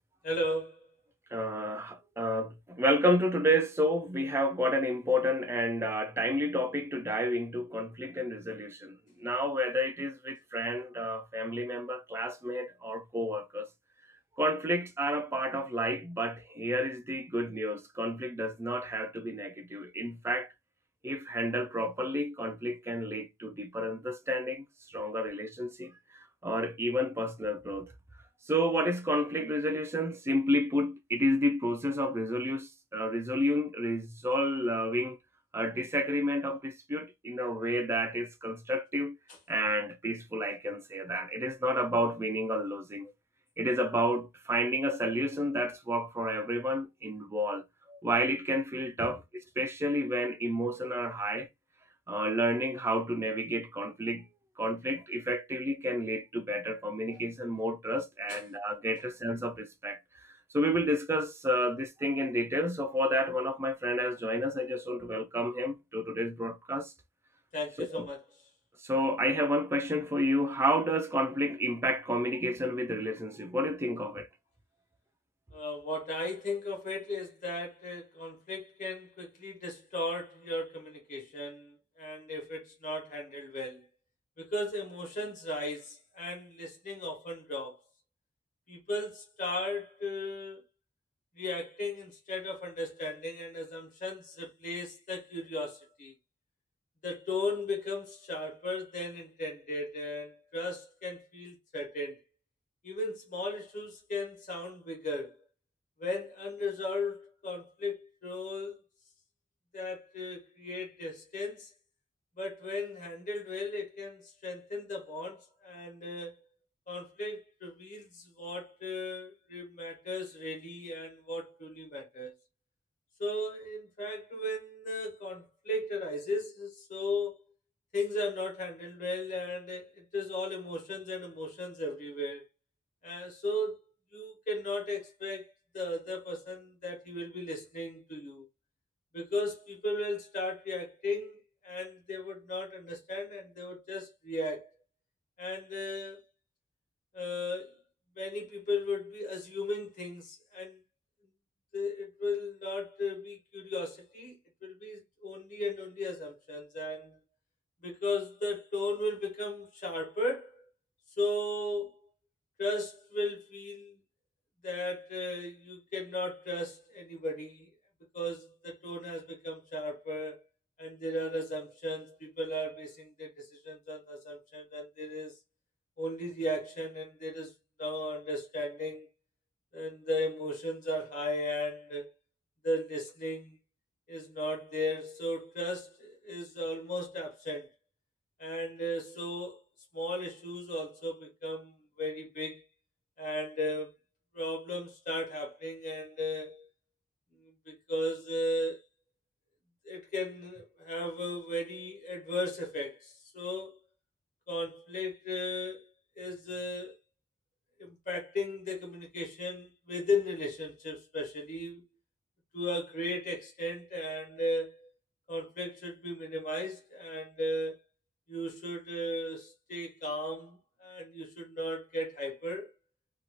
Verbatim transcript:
Hello. Uh, uh, Welcome to today's show. We have got an important and uh, timely topic to dive into conflict and resolution. Now, whether it is with friend, uh, family member, classmate, or co-workers, conflicts are a part of life. But here is the good news: conflict does not have to be negative. In fact, if handled properly, conflict can lead to deeper understanding, stronger relationship, or even personal growth. So, what is conflict resolution? Simply put, it is the process of resolus- uh, resolving, resolving a disagreement of dispute in a way that is constructive and peaceful. I can say that it is not about winning or losing. It is about finding a solution that's work for everyone involved. While it can feel tough, especially when emotions are high, uh, learning how to navigate conflict conflict effectively can lead to better communication, more trust, and a greater sense of respect. So we will discuss uh, this thing in detail. So for that, one of my friend has joined us. I just want to welcome him to today's broadcast. Thank you so So, much. so I have one question for you. How does conflict impact communication with relationship? What do you think of it? Uh, what I think of it is that uh, conflict can quickly distort your communication and if it's not handled well, because emotions rise and listening often drops. People start uh, reacting instead of understanding, and assumptions replace the curiosity. The tone becomes sharper than intended, and trust can feel threatened. Even small issues can sound bigger. When unresolved conflict roles that uh, create distance, but when handled well, it can strengthen the bonds, and uh, conflict reveals what uh, re- matters really and what truly matters. So, in fact, when uh, conflict arises, so things are not handled well, and it is all emotions and emotions everywhere. Uh, so, you cannot expect the other person that he will be listening to you, because people will start reacting and they would not understand and they would just react. And uh, uh, many people would be assuming things, and the- it will not uh, be curiosity, it will be only and only assumptions. And because the tone will become sharper, so trust will feel that uh, you cannot trust anybody, because the tone has become sharper and there are assumptions. People are basing their decisions on assumptions, and there is only reaction and there is no understanding, and the emotions are high and the listening is not there, so trust is almost absent. And uh, so small issues also become very big, and uh, problems start happening. And uh, because uh, it can have a very adverse effects. So conflict uh, is uh, impacting the communication within relationships, especially to a great extent. And uh, conflict should be minimized, and uh, you should uh, stay calm and you should not get hyper,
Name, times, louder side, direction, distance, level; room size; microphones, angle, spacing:
voice 1, 0.2-0.8 39.3-39.4 49.0-49.1 58.3-58.4 67.5-68.2 75.5-83.8 84.4-87.8 88.7-90.6 91.3-96.1 97.0-102.2 102.8-105.3 106.0-108.8 109.7-111.7 112.4-116.4 116.9-122.3 123.2-127.4 127.9-132.4 133.0-133.8 134.1-135.5 135.7-138.4 139.1-144.7 145.4-146.2 147.1-147.8 148.2-150.8 151.7-154.4 154.6-157.2 157.8-160.6 161.2-161.9 162.6-163.9 164.6-167.7 168.1-170.4 170.8-175.3 176.0-177.5 177.8-179.1 179.7-182.1 182.6-183.6 184.1-187.7 188.4-189.6 189.9-192.6 193.2-193.9 194.3-196.7 197.7-198.8 199.8-203.8 204.5-205.9 206.2-207.0 207.8-211.8 212.5-214.9 215.3-217.8 218.3-222.7, left 1 dB, 35° left, 1.1 m, -36 dB
voice 2, 1.3-13.7 14.4-20.5 21.0-25.9 26.4-27.9 28.5-35.2 35.5-39.2 39.5-43.1 43.6-47.6 47.9-49.2 49.6-51.5 52.1-54.3 54.6-60.0 60.5-66.9 67.8-68.1 68.8-74.3, equal, 10° right, 0.3 m, -30 dB
2.8 x 2.3 x 2.8 m
head